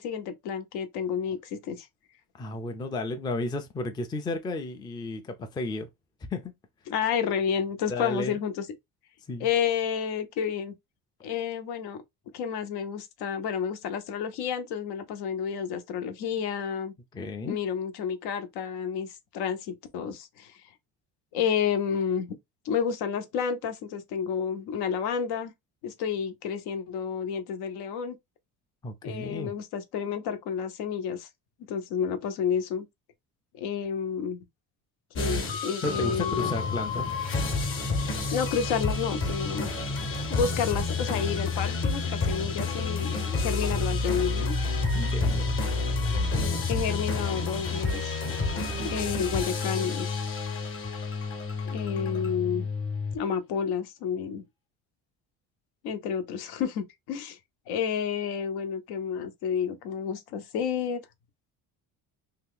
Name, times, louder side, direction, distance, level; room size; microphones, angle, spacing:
voice 1, 0.0-1.9 6.9-8.7 9.4-10.7 11.2-12.0 12.3-16.9 17.5-19.1 19.3-20.5 21.3-22.3 22.6-25.5 25.8-28.2 29.0-31.3 31.7-32.8 33.6-34.4 35.1-36.5 38.3-39.7 40.3-44.6 46.3-48.2 48.8-50.1 51.7-52.7 53.1-54.4 55.8-57.4 57.7-61.0, left 7 dB, 85° left, 0.8 m, -30 dB
voice 2, 2.4-5.9 6.3-6.5 7.9-8.4 9.3-9.5 17.1-17.6 28.8-29.5 35.8-37.1 43.6-44.0 44.9-45.5, left 2 dB, 10° left, 0.3 m, -33 dB
sound 1, 35.2-53.2, left 3 dB, 35° left, 0.8 m, -29 dB
2.8 x 2.3 x 3.6 m
cardioid pair, 155°, 37 cm